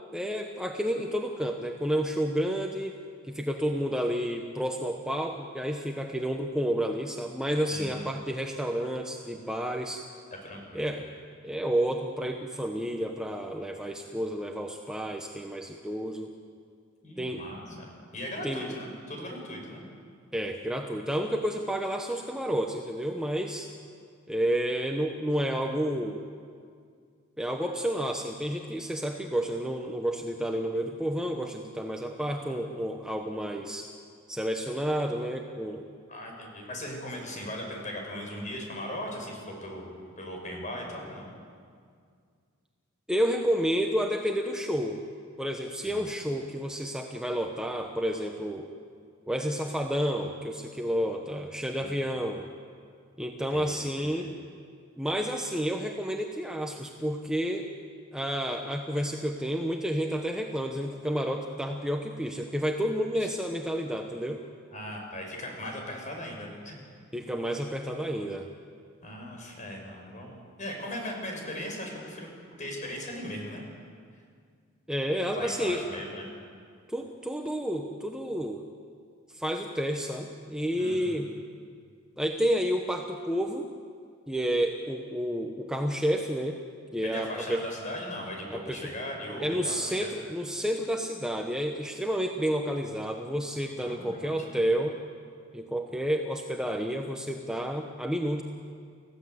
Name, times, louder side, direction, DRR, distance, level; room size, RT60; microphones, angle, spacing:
voice 1, 0.1-3.0 3.3-10.0 10.7-11.1 11.4-16.3 17.2-17.4 18.4-18.7 20.3-23.7 24.3-26.2 27.4-33.9 34.3-35.8 43.1-45.0 45.4-48.7 49.3-52.5 53.2-54.3 55.0-57.7 58.1-64.4 67.1-68.5 74.9-75.8 76.9-78.7 79.3-81.3 82.2-83.7 84.3-86.6 86.9-87.6 88.5-88.9 89.4-95.0 95.5-98.4, equal, 5° right, 2 dB, 1.0 m, -30 dB
voice 2, 7.7-8.1 10.3-10.8 17.0-19.8 36.1-41.3 45.8-46.1 51.8-51.9 53.5-54.3 63.2-63.3 64.7-66.8 69.0-72.3 72.6-73.6 75.3-76.3 80.8-81.2 87.0-90.1 93.8-94.6, left 1 dB, 35° left, 1 dB, 6.1 m, -38 dB
30.0 x 16.0 x 8.1 m, 2.1 s
head